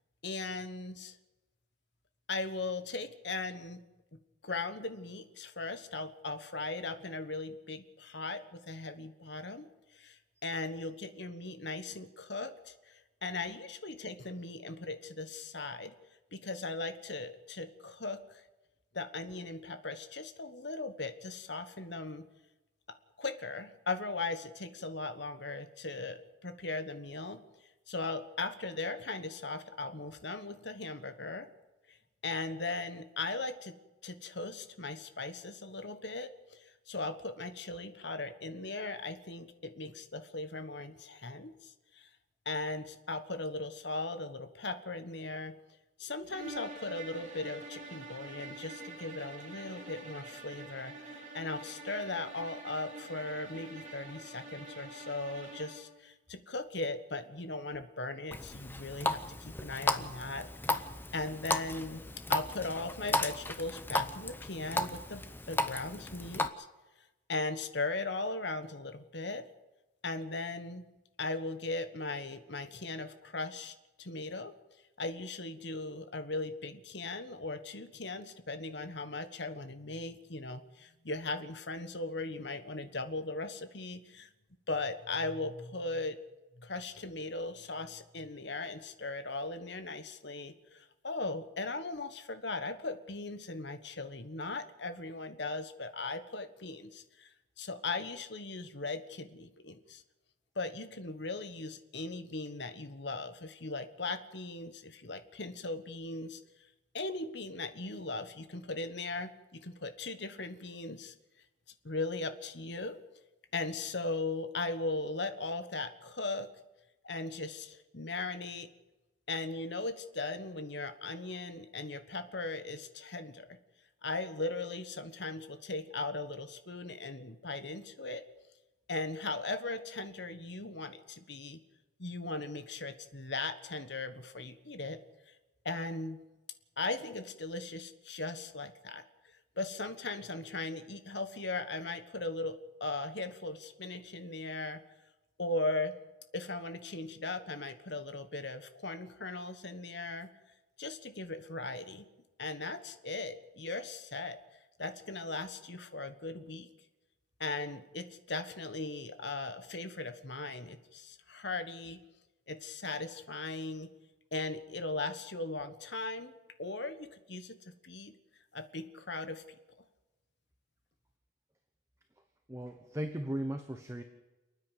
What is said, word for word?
And I will take and ground the meat first. I'll, I'll fry it up in a really big pot with a heavy bottom, and you'll get your meat nice and cooked. And I usually take the meat and put it to the side because I like to, to cook the onion and peppers just a little bit to soften them uh, quicker. Otherwise, it takes a lot longer to prepare the meal. So I'll, after they're kind of soft, I'll move them with the hamburger. And then I like to, to toast my spices a little bit. So I'll put my chili powder in there. I think it makes the flavor more intense. And I'll put a little salt, a little pepper in there. Sometimes I'll put a little bit of chicken bouillon just to give it a little bit more flavor. And I'll stir that all up for maybe thirty seconds or so just to cook it, but you don't want to burn it, so you really have to keep an eye on that. And then I'll put all of my vegetables back in the pan with the, the ground meat and stir it all around a little bit. And then I will get my, my can of crushed tomato. I usually do a really big can or two cans, depending on how much I want to make. You know, you're having friends over, you might want to double the recipe, but I will put crushed tomato sauce in there and stir it all in there nicely. Oh, and I almost forgot, I put beans in my chili. Not everyone does, but I put beans. So I usually use red kidney beans, but you can really use any bean that you love. If you like black beans, if you like pinto beans, any bean that you love, you can put in there. You can put two different beans. It's really up to you. And so I will let all of that cook and just marinate. And you know it's done when your onion and your pepper is tender. I literally sometimes will take out a little spoon and bite into it. And however tender you want it to be, you want to make sure it's that tender before you eat it. And I think it's delicious just like that. But sometimes I'm trying to eat healthier. I might put a little uh, handful of spinach in there, or if I want to change it up, I might put a little bit of corn kernels in there just to give it variety. And that's it. You're set. That's going to last you for a good week. And it's definitely a favorite of mine. It's hearty, it's satisfying, and it'll last you a long time. Or you could use it to feed a big crowd of people. Well, thank you very much for sharing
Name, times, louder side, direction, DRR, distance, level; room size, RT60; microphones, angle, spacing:
voice 1, 0.2-1.2 2.3-3.8 4.4-9.7 9.9-15.9 16.3-18.4 18.9-22.2 23.2-27.4 27.9-31.5 31.9-32.0 32.2-33.8 34.0-42.1 42.4-45.5 46.0-60.8 61.1-62.0 62.3-66.7 67.3-69.5 70.0-70.9 71.2-74.5 75.0-84.3 84.7-86.2 86.6-97.3 97.6-100.0 100.5-106.4 106.9-111.1 111.8-113.0 113.5-116.5 117.0-118.7 119.3-123.6 124.0-128.2 128.9-131.6 132.0-135.0 135.3-135.4 135.6-136.2 136.8-139.0 139.6-144.8 145.4-146.0 146.3-150.3 150.8-152.1 152.4-154.4 154.8-156.7 157.4-162.0 162.5-163.9 164.3-166.3 166.6-168.1 168.5-169.4, left 3 dB, 60° left, 10 dB, 1.3 m, -38 dB
sound 1, 46.3-56.0, right 2 dB, 40° right, 3.9 m, -47 dB
Water tap faucet, 58.3-66.5, left 2 dB, 10° left, 0.8 m, -35 dB
voice 2, 172.5-174.0, right 1 dB, 15° right, 6 dB, 1.1 m, -37 dB
28.5 x 9.8 x 9.2 m, 1.1 s
head